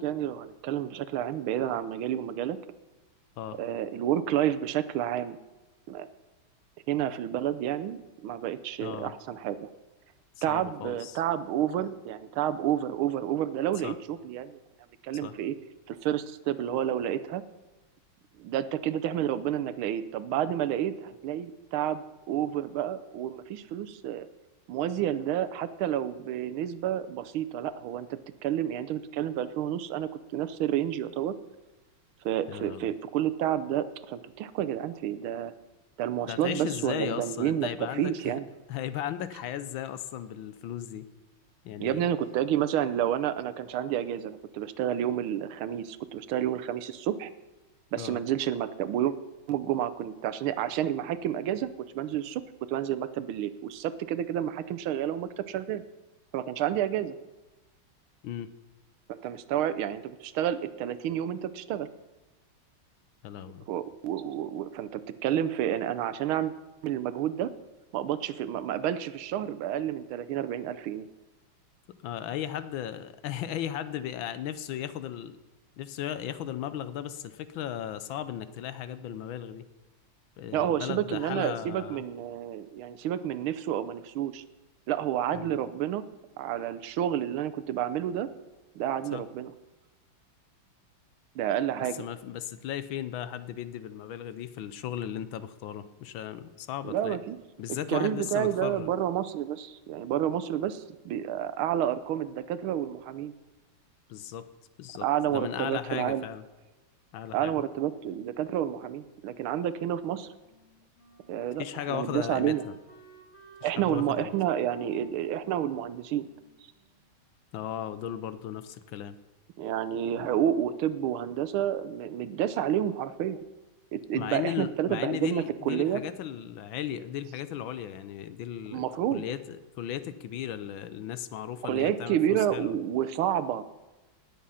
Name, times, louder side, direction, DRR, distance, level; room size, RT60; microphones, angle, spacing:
voice 1, 0.0-2.6 3.6-5.4 5.9-6.1 6.9-9.7 10.4-14.6 15.0-15.5 15.9-17.4 18.4-22.0 22.3-24.3 24.7-31.3 32.2-35.5 36.0-38.4 41.8-47.3 47.9-49.1 49.5-52.4 52.7-55.8 56.3-57.1 59.1-61.9 63.7-66.5 66.8-67.5 67.9-71.1 80.5-84.4 84.9-86.0 86.4-88.3 88.7-89.5 91.3-92.0 96.8-97.4 97.9-103.3 105.0-106.2 107.3-110.3 111.3-111.6 111.9-112.6 113.6-116.3 119.6-123.4 123.9-126.0 128.7-129.2 131.6-133.6, right 11 dB, 85° right, 13 dB, 1.6 m, -30 dB
voice 2, 8.8-9.1 10.4-11.2 13.8-14.0 15.2-15.3 32.5-32.9 36.3-38.3 38.7-41.0 41.6-42.1 48.0-48.2 58.2-58.5 63.2-63.6 72.0-75.4 75.8-79.7 80.4-82.0 85.3-85.6 89.1-89.2 92.0-97.2 97.6-98.9 104.1-104.5 104.8-106.4 107.1-107.5 111.6-112.7 113.6-114.3 117.5-119.2 120.2-120.3 124.1-128.8 129.1-132.8, left 10 dB, 75° left, 13 dB, 1.4 m, -36 dB
Wind instrument woodwind instrument, 110.4-117.3, right 1 dB, 30° left, 2.1 m, -56 dB
19.0 x 7.6 x 5.6 m, 1.2 s
omnidirectional pair, 2.3 m